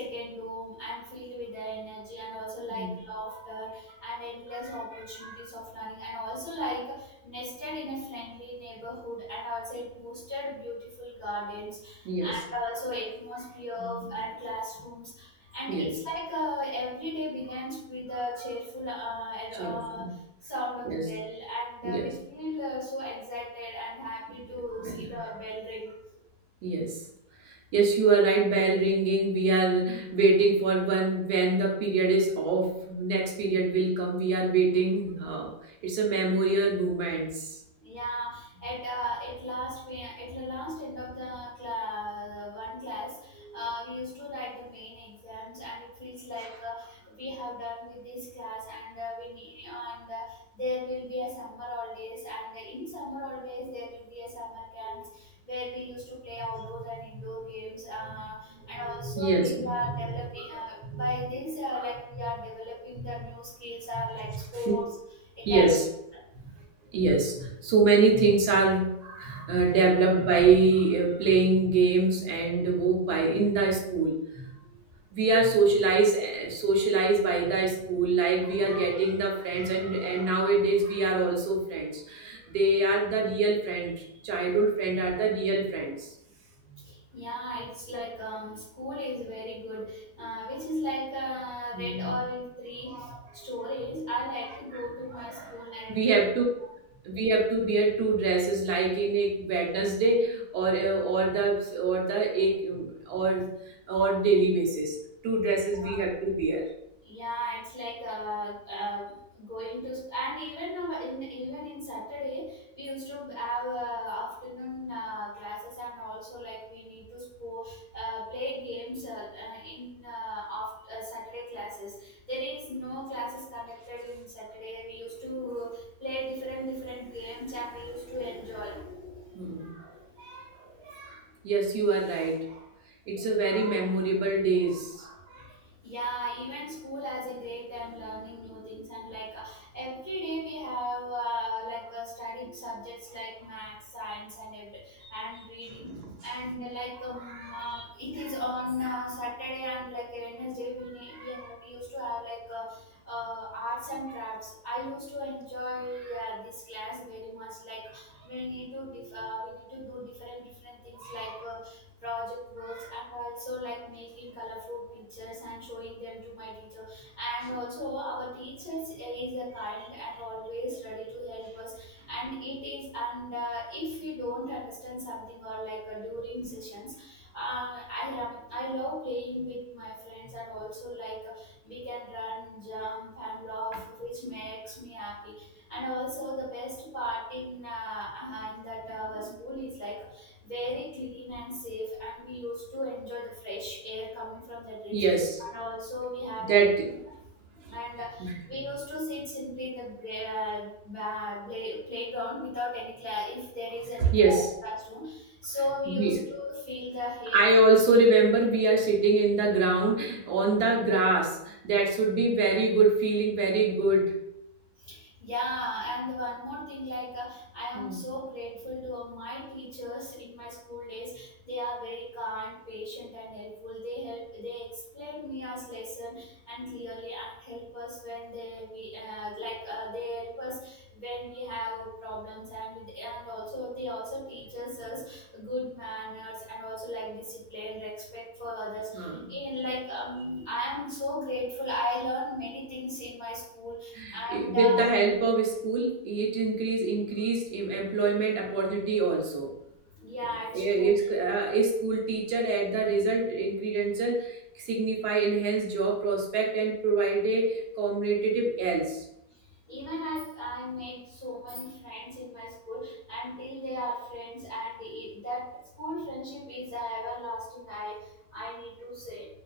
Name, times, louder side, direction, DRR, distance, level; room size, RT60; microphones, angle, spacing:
voice 1, 0.0-20.1 20.4-25.9 37.8-64.9 65.4-65.7 86.8-96.2 96.6-96.7 105.8-106.0 107.0-129.7 135.8-146.0 146.2-195.0 195.4-196.6 197.7-207.7 214.8-224.7 224.9-244.8 249.9-250.9 259.7-265.5 265.8-268.0 268.3-269.3, equal, 40° left, -9 dB, 0.7 m, -37 dB
voice 2, 19.6-20.1 20.9-21.0 21.8-22.1 24.8-25.2 26.6-27.0 27.4-35.5 35.8-37.5 58.9-59.7 60.4-60.5 60.9-61.0 63.0-63.1 65.4-65.8 66.9-74.5 75.1-86.1 91.7-92.1 92.9-93.2 95.3-95.5 95.9-96.4 97.0-105.0 105.2-106.6 129.3-129.9 130.2-130.5 130.8-132.6 133.1-135.4 145.8-146.0 147.3-147.6 161.0-161.3 162.7-162.9 194.9-195.4 196.5-196.9 198.2-198.3 204.0-204.4 205.9-206.1 207.3-214.1 217.7-218.0 238.9-239.3 243.9-249.5 250.5-254.4 254.7-259.0, right 3 dB, 85° right, 0 dB, 1.1 m, -25 dB
2.4 x 2.4 x 2.3 m, 0.79 s
omnidirectional pair, 1.7 m